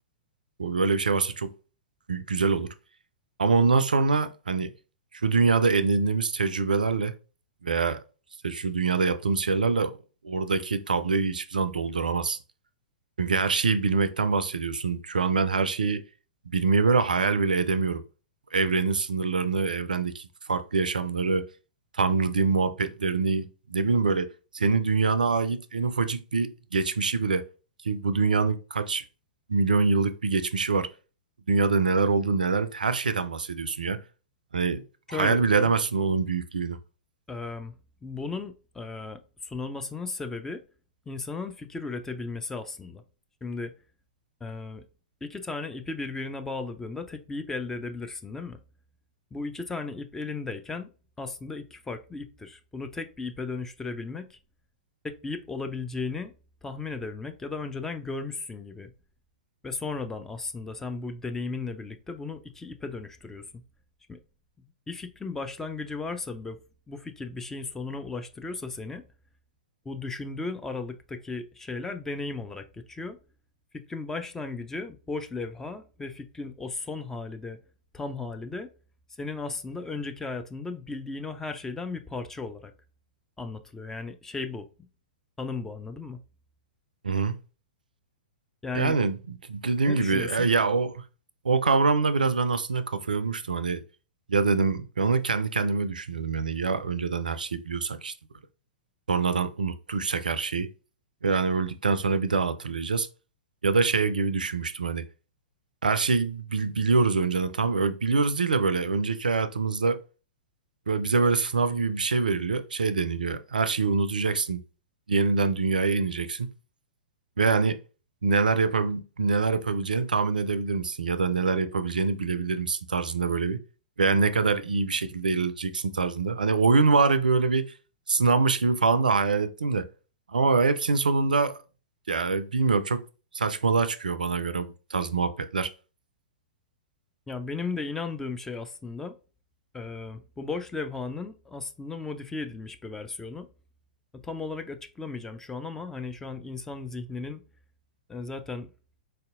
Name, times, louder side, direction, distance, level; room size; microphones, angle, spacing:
voice 1, 0.6-1.5 2.1-2.7 3.4-4.7 5.2-7.1 7.6-8.0 8.4-9.9 10.2-12.4 13.2-16.0 16.5-18.0 18.5-21.5 22.0-24.3 24.5-27.4 27.8-29.0 29.5-30.9 31.5-34.0 34.5-34.8 35.1-36.8 87.0-87.4 88.7-91.0 91.4-93.8 94.3-98.1 99.1-100.7 101.2-103.1 103.6-105.1 105.8-110.0 110.9-114.6 115.1-116.5 117.4-117.8 118.2-123.6 124.0-127.7 128.1-129.9 130.3-131.6 132.1-133.0 133.3-135.7, right 4 dB, 75° right, 0.3 m, -25 dB
voice 2, 35.1-35.7 37.3-37.7 38.0-40.6 41.1-43.0 43.4-43.7 44.4-44.8 45.2-48.6 49.3-50.9 51.2-54.4 55.0-56.3 56.6-58.9 59.6-63.6 64.1-64.2 64.9-66.6 66.9-69.0 69.9-73.2 73.9-77.6 77.9-78.7 79.2-82.7 83.4-84.7 85.4-86.2 88.6-89.0 89.9-90.5 137.3-139.2 139.7-143.5 144.2-147.4 148.1-148.7, left 3 dB, 10° left, 0.4 m, -35 dB
4.1 x 2.7 x 2.5 m
figure-of-eight pair, 105°, 5 cm